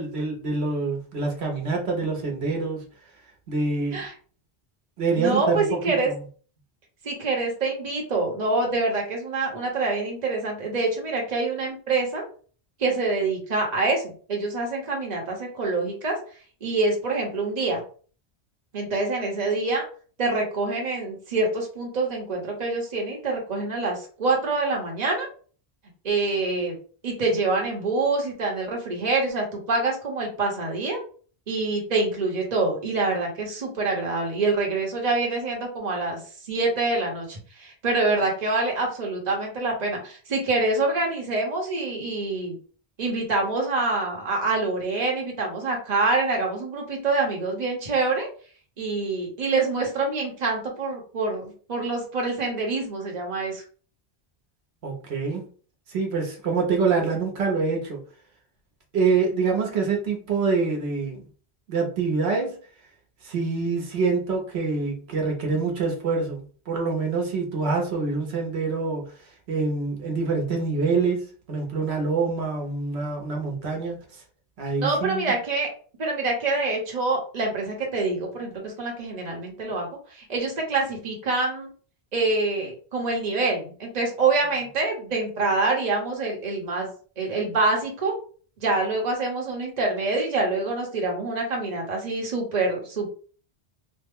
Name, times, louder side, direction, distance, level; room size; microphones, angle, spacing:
voice 1, 0.0-2.9 3.5-4.1 5.0-5.6 6.1-6.2 54.8-55.5 55.9-58.0 58.9-61.2 61.7-62.5 63.2-69.1 69.5-74.0 74.6-75.3, right 4 dB, 85° right, 1.1 m, -25 dB
voice 2, 5.2-6.1 7.0-12.2 12.8-16.2 16.6-17.8 18.7-19.8 20.2-25.3 26.0-26.7 27.0-31.0 31.5-36.2 36.5-42.5 43.0-48.3 48.8-53.6 74.8-75.7 76.0-81.7 82.1-86.9 87.2-88.2 88.6-93.1, right 3 dB, 45° right, 1.0 m, -26 dB
3.2 x 2.1 x 3.5 m
omnidirectional pair, 1.1 m